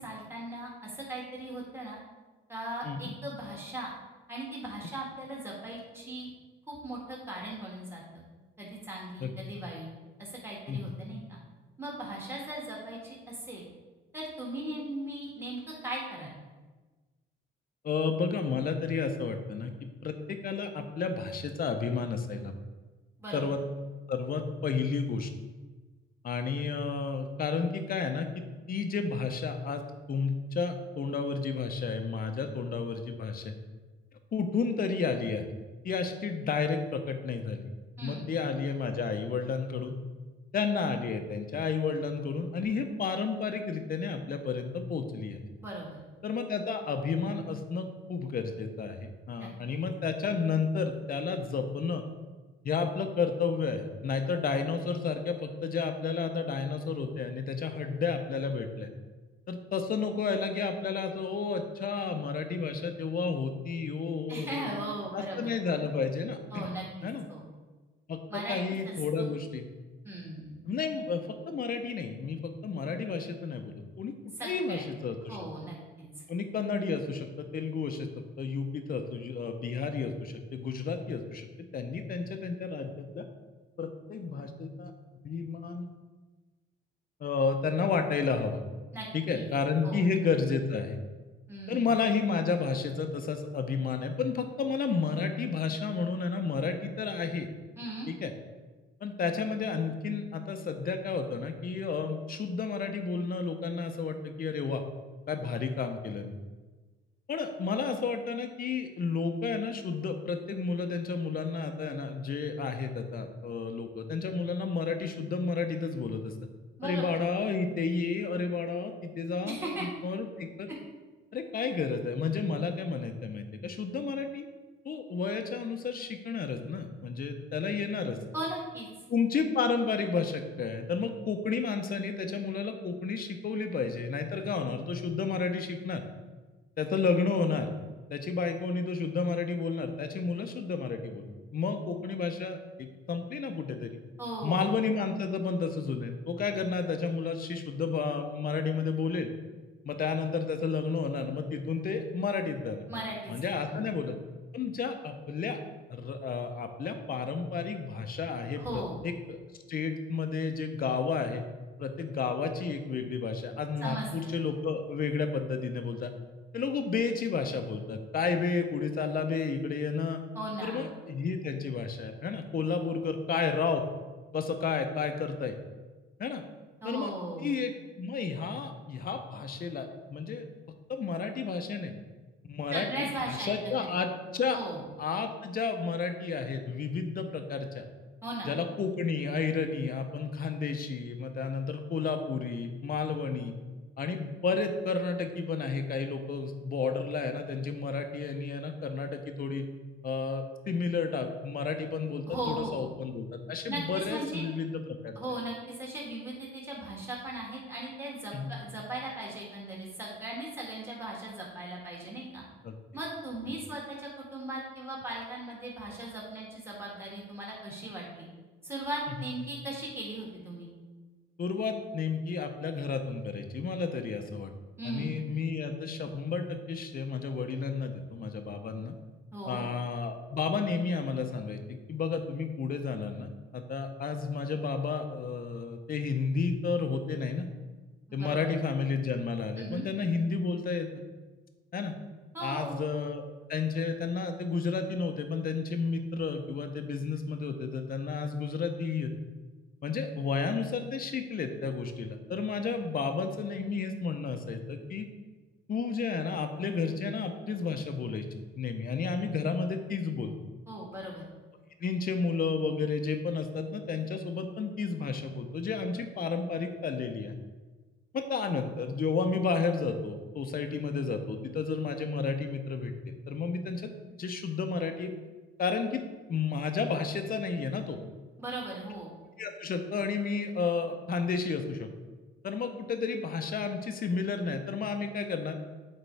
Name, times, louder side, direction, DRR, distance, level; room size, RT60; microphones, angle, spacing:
voice 1, 0.0-2.0 2.5-3.9 4.3-6.3 6.7-8.2 8.6-9.9 10.2-11.4 11.8-13.7 14.1-16.3 23.2-23.4 38.0-38.3 45.6-46.0 49.4-49.8 64.3-65.9 66.5-67.5 68.3-68.6 68.8-69.3 70.0-70.6 74.4-74.8 75.3-76.1 88.9-89.5 89.8-90.1 91.5-91.9 97.8-98.1 116.8-117.1 119.4-119.9 128.3-128.9 144.2-144.7 152.9-153.3 153.6-153.8 158.6-159.0 163.8-164.3 170.3-170.9 176.8-177.5 182.7-184.0 184.5-184.8 188.2-188.5 202.3-202.9 203.7-204.4 205.2-212.4 212.9-218.3 218.6-220.7 224.8-225.1 229.3-229.7 238.1-238.5 239.5-239.9 242.3-242.8 260.7-261.2 278.4-279.1, right 1 dB, 10° right, -4 dB, 1.8 m, -38 dB
voice 2, 2.8-3.1 9.2-9.3 10.7-10.9 17.8-19.7 20.0-22.5 23.3-23.6 24.1-25.3 26.2-29.8 30.1-33.5 34.3-35.5 35.8-37.7 38.0-40.0 40.5-45.4 46.2-52.0 52.6-58.9 59.5-64.7 65.1-66.7 67.0-67.3 68.1-69.7 70.7-75.4 76.3-78.1 78.4-81.5 81.7-83.2 83.8-84.9 85.2-85.9 87.2-88.6 89.1-91.0 91.7-97.5 98.1-98.3 99.0-104.8 105.3-106.4 107.3-116.3 116.8-120.7 121.3-124.5 124.8-128.2 129.1-136.0 136.8-137.7 138.1-144.0 144.4-149.3 149.9-152.8 153.3-154.2 154.5-155.6 155.9-159.4 159.7-161.4 161.8-166.1 166.5-170.2 170.6-173.8 174.3-175.6 176.2-176.4 176.8-177.1 177.4-180.5 180.9-181.9 182.4-184.6 185.0-187.8 188.4-193.5 194.0-199.7 200.0-205.2 208.3-208.5 212.6-212.7 221.4-224.5 224.8-228.9 229.5-237.5 238.1-241.0 241.7-241.9 242.4-243.2 243.5-249.1 249.8-255.1 255.7-258.3 258.5-260.3 261.8-267.3 268.1-273.9 274.2-275.1 275.6-276.0 276.3-278.0 279.4-281.9 282.4-285.6, left 5 dB, 45° left, 7 dB, 0.7 m, -32 dB
8.3 x 3.6 x 3.4 m, 1.3 s
cardioid pair, 90°, 20 cm